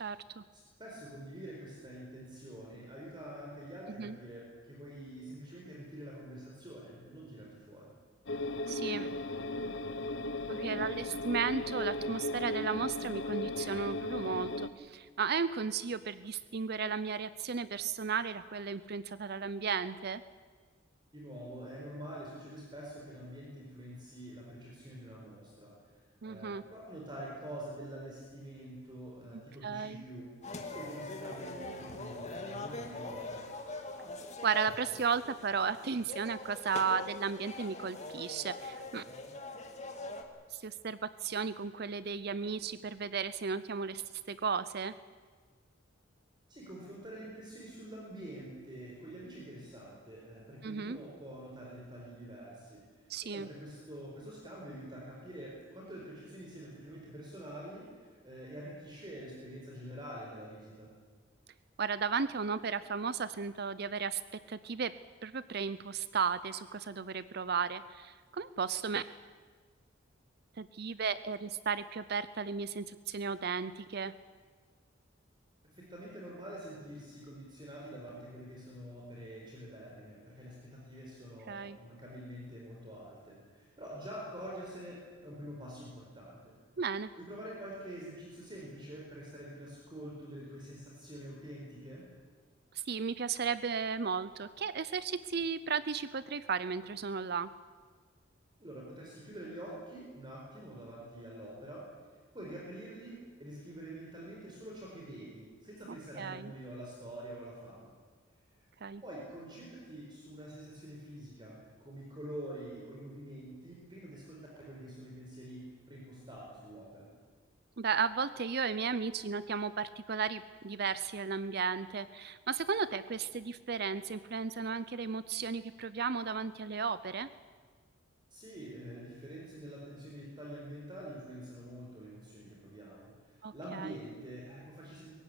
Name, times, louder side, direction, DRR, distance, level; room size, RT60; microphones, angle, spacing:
voice 1, 0.0-0.4 3.9-4.2 8.7-9.1 10.5-20.2 26.2-26.6 29.6-30.0 34.4-39.0 40.5-44.9 50.6-51.0 53.1-53.5 61.8-64.9 65.2-69.0 70.6-74.1 81.5-81.8 86.8-87.1 92.7-97.5 106.2-106.5 108.8-109.0 117.8-127.3 133.4-133.9, right 5 dB, 55° right, 15 dB, 0.6 m, -34 dB
voice 2, 0.5-7.9 21.1-25.7 26.2-30.3 30.7-33.5 46.5-52.8 53.2-60.9 75.7-86.5 87.2-92.0 98.6-101.8 102.3-107.9 109.0-117.1 128.3-135.1, right 1 dB, 25° right, -3 dB, 4.7 m, -46 dB
sound 1, 8.3-14.7, left 2 dB, 65° left, 1.1 m, -36 dB
sound 2, 30.4-40.2, left 2 dB, 35° left, 2.2 m, -43 dB
22.5 x 15.5 x 9.9 m, 1.5 s
head